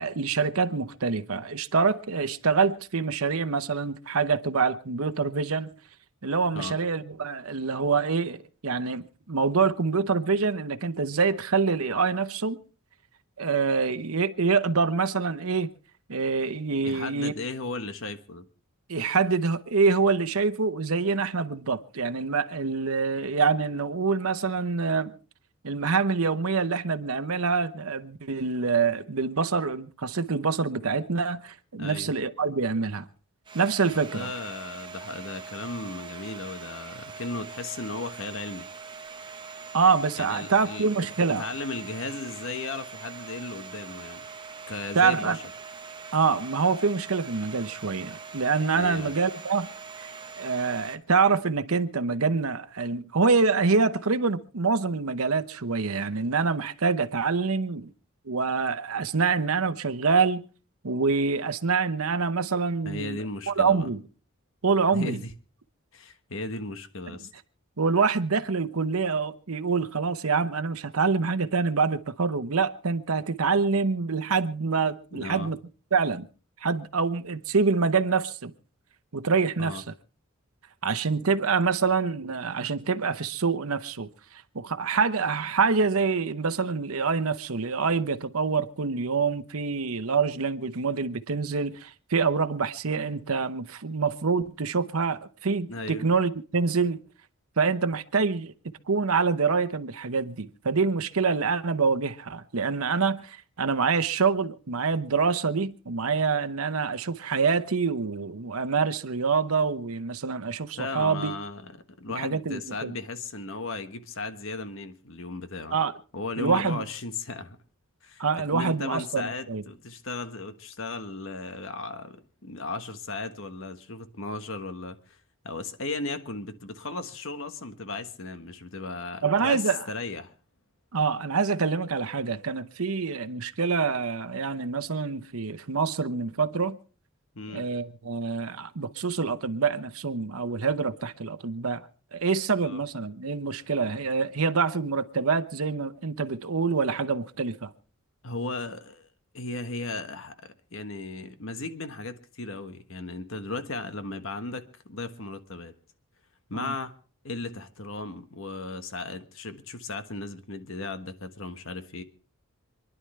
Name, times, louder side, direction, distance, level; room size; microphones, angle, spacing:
voice 1, 0.0-5.7 6.2-12.6 13.4-15.7 16.1-17.3 18.9-25.1 25.6-33.1 33.5-34.3 39.7-41.4 44.9-45.4 46.1-49.7 50.0-57.9 58.3-60.4 60.8-63.2 63.5-64.0 64.6-65.2 67.8-75.6 75.9-76.3 76.6-78.5 79.1-79.8 80.8-84.1 84.5-97.0 97.6-98.5 98.9-111.4 112.2-112.9 115.7-115.9 116.4-116.8 118.2-119.6 129.2-129.8 130.9-136.8 137.5-147.7 156.5-156.7, right 5 dB, 90° right, 0.9 m, -26 dB
voice 2, 16.8-18.5 31.7-32.1 33.9-38.7 40.2-44.3 44.7-45.4 48.7-49.1 62.8-63.9 64.9-65.3 65.9-67.3 75.1-75.5 79.6-79.8 95.7-96.1 110.8-111.7 112.0-115.8 116.1-117.6 118.0-125.2 125.4-130.3 137.3-137.6 142.6-142.8 148.2-149.1 149.3-150.3 150.7-155.7 156.5-156.9 157.2-162.0, left 3 dB, 65° left, 1.4 m, -36 dB
Domestic sounds home sounds, 33.5-51.0, right 5 dB, 20° right, 0.9 m, -42 dB
27.5 x 11.0 x 3.3 m
head